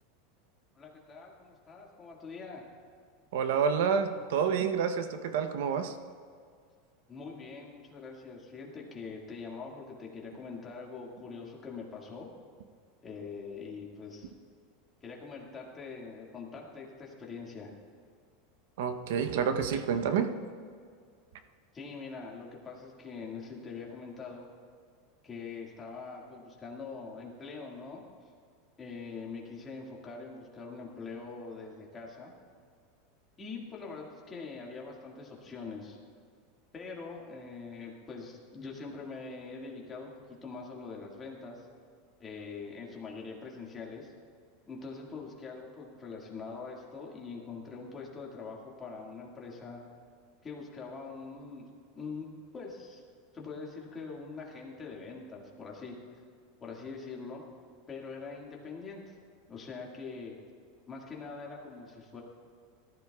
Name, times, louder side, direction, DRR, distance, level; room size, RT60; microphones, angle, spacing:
voice 1, 0.8-2.6 7.1-12.3 13.0-14.3 15.0-17.7 21.7-24.5 25.2-28.0 28.8-32.3 33.4-36.0 36.7-40.1 40.4-41.7 42.2-44.1 44.7-49.8 50.4-51.7 52.0-53.0 53.3-56.0 56.6-57.4 57.9-59.1 59.5-60.4 60.9-62.2, left 4 dB, 20° left, -2 dB, 1.9 m, -43 dB
voice 2, 3.3-5.9 18.8-20.3, right 7 dB, 70° right, 9 dB, 0.8 m, -28 dB
19.5 x 14.0 x 2.3 m, 2.1 s
supercardioid pair, 160°, 0 cm